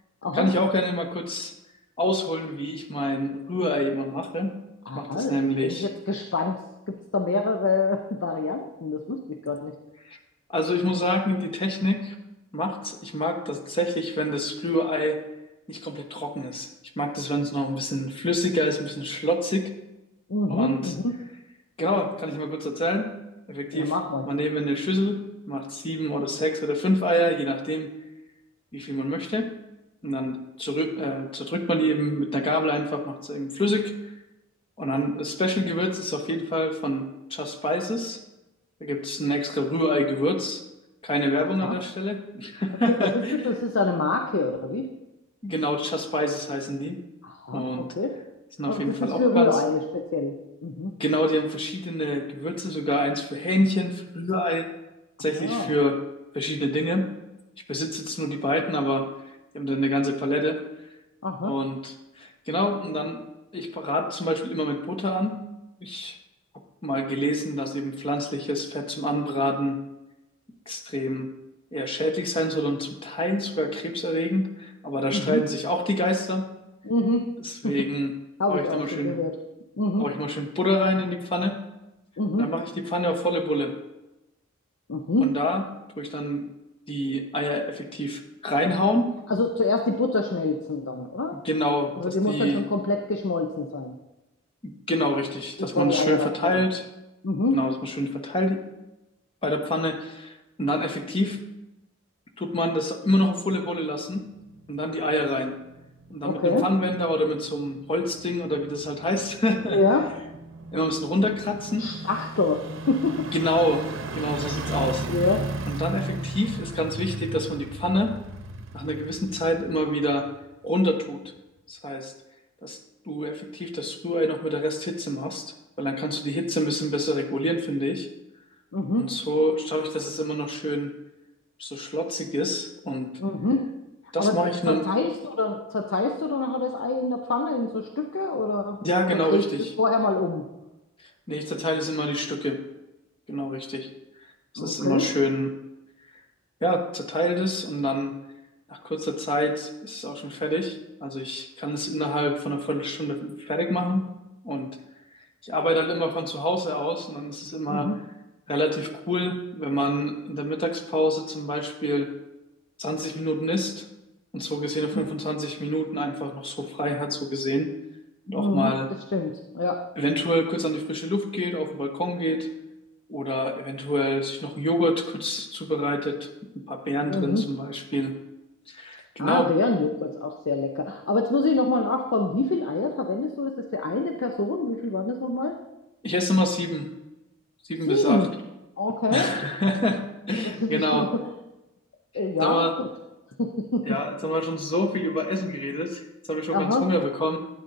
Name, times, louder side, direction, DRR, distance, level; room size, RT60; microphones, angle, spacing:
voice 1, 0.3-1.5 2.0-4.6 4.9-5.9 10.1-10.2 10.5-12.1 12.5-15.2 15.7-16.7 17.0-19.7 20.5-20.9 21.8-23.2 23.5-24.0 24.2-28.0 28.7-29.6 30.0-34.1 34.8-38.2 38.8-40.6 41.0-43.5 45.4-47.0 47.5-47.9 48.6-49.5 51.0-54.7 55.2-56.0 56.3-57.1 57.7-59.1 59.5-60.6 61.4-63.2 63.5-65.5 65.8-66.1 66.8-69.8 70.7-71.3 71.7-76.5 77.4-78.1 78.5-79.2 80.0-81.6 82.4-83.7 85.2-85.6 86.0-86.4 86.9-89.1 91.3-92.6 94.6-96.8 97.5-98.7 99.4-101.4 102.4-104.3 104.7-105.5 106.1-109.8 110.7-111.9 113.3-115.1 115.7-118.2 118.7-120.3 120.6-121.2 121.7-122.1 122.6-122.8 123.1-125.4 125.8-128.1 129.0-130.9 131.6-133.1 134.1-134.9 138.8-139.7 141.3-142.6 143.3-143.9 144.5-145.5 146.6-148.1 148.7-154.1 154.4-154.7 155.4-157.9 158.5-162.1 162.8-163.8 164.3-167.7 168.3-168.9 170.0-172.5 173.1-176.3 176.7-178.1 178.7-179.5 186.0-186.9 187.7-188.3 189.1-191.1 192.4-192.7 193.8-197.4, equal, 25° left, 5 dB, 1.0 m, -27 dB
voice 2, 4.9-5.3 5.6-6.6 6.9-9.7 20.3-21.1 23.7-24.2 41.6-41.8 42.9-44.9 47.2-48.2 48.7-50.4 50.6-50.9 55.3-55.7 61.2-61.5 75.1-75.4 76.8-77.2 77.6-77.9 78.4-79.3 79.8-80.1 82.2-82.5 84.9-85.3 89.3-91.4 92.0-93.9 95.6-96.6 97.2-97.6 106.2-106.7 109.7-110.1 111.8-113.3 115.1-115.4 128.7-129.1 133.2-133.6 134.2-138.8 139.0-139.4 139.8-140.5 144.6-145.1 157.7-158.0 164.9-165.1 168.4-168.7 169.1-169.8 177.1-177.4 179.2-185.6 187.9-188.3 188.8-189.3 190.4-191.2 192.1-192.9 193.4-194.0 196.5-196.9, left 3 dB, 65° left, 4 dB, 0.6 m, -25 dB
sound 1, 104.1-120.6 121.0-121.1, right 2 dB, 70° right, 0.8 m, -37 dB
11.5 x 9.5 x 2.6 m, 0.96 s
head